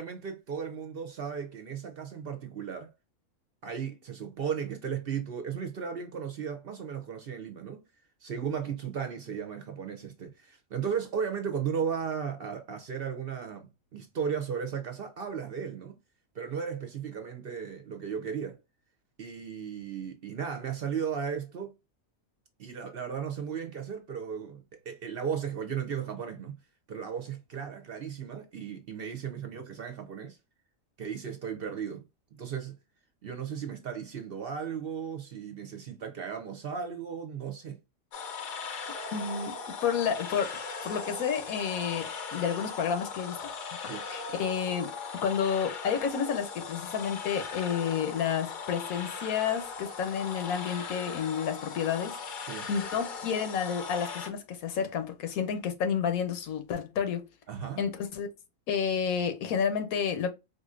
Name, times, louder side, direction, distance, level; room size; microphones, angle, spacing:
voice 1, 0.0-2.9 3.6-7.8 8.2-16.0 16.3-18.6 19.2-21.7 22.6-26.6 26.9-30.4 31.0-32.0 32.4-32.8 33.2-37.8 43.9-44.0 52.5-52.7 57.5-57.8, right 7 dB, 55° right, 0.7 m, -35 dB
sound 1, 38.1-54.3, left 5 dB, 50° left, 0.6 m, -39 dB
voice 2, 39.1-39.6 39.8-43.4 44.1-44.9 45.2-57.3 57.8-58.3 58.7-60.3, left 7 dB, 90° left, 1.2 m, -30 dB
4.1 x 2.6 x 2.4 m
omnidirectional pair, 1.4 m